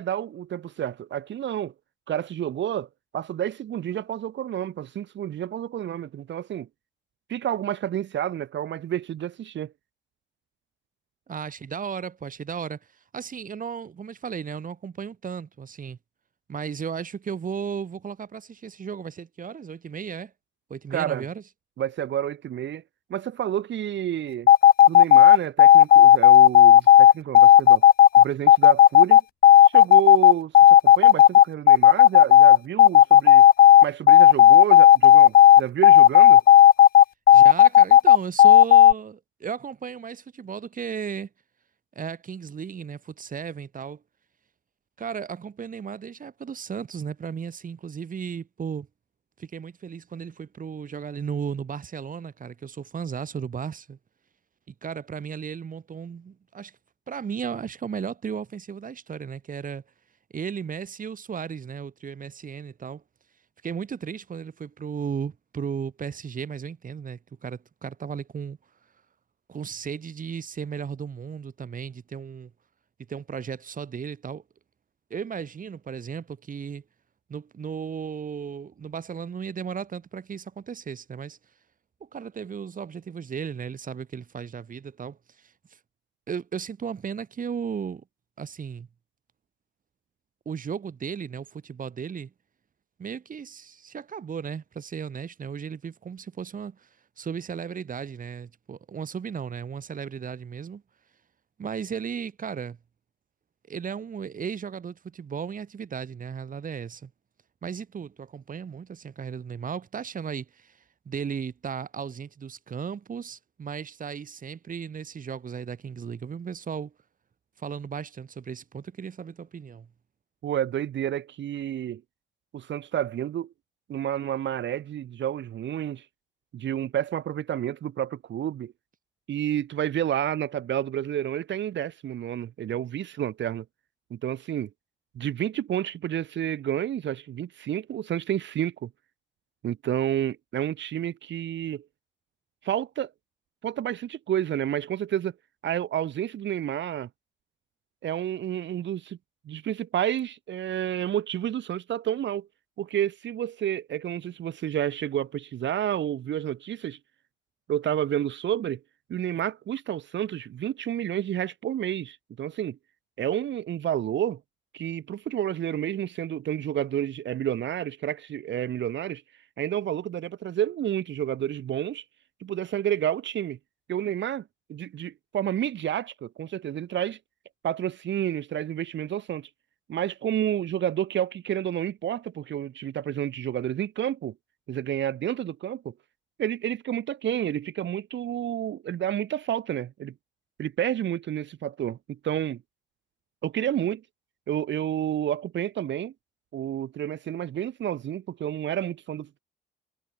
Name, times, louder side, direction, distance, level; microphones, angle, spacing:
voice 1, 0.0-1.7 2.1-6.7 7.3-9.7 20.9-21.3 21.8-22.8 23.1-24.5 24.9-27.8 28.2-29.2 29.6-33.5 33.8-36.4 120.4-122.0 122.5-123.5 123.9-126.1 126.5-128.7 129.3-133.6 134.1-134.7 135.2-138.9 139.6-141.8 142.6-143.1 143.6-145.3 145.6-147.1 148.0-149.2 149.5-152.5 152.8-157.0 157.7-158.8 159.1-162.8 163.2-164.4 164.7-169.2 169.6-172.0 172.4-173.6 173.9-174.4 174.7-177.2 177.6-179.5 179.9-184.3 184.7-185.9 186.4-190.1 190.6-192.6 193.4-194.0 194.5-196.1 196.5-199.4, right 11 dB, 65° right, 2.0 m, -30 dB
voice 2, 11.3-16.0 16.5-20.3 20.7-21.4 37.3-41.3 42.0-44.0 45.0-48.9 49.4-54.0 54.7-56.8 57.1-59.8 60.3-63.0 63.6-68.6 69.5-72.5 73.1-74.4 75.1-76.8 77.3-81.4 82.0-85.5 86.3-88.0 88.4-88.9 90.5-92.3 93.0-96.9 97.2-100.8 101.6-102.8 103.7-107.1 107.6-110.8 111.1-116.9 117.6-119.9, right 7 dB, 45° right, 2.0 m, -35 dB
sound 1, 24.5-38.9, left 10 dB, 50° left, 0.5 m, -11 dB
cardioid pair, 90°, 20 cm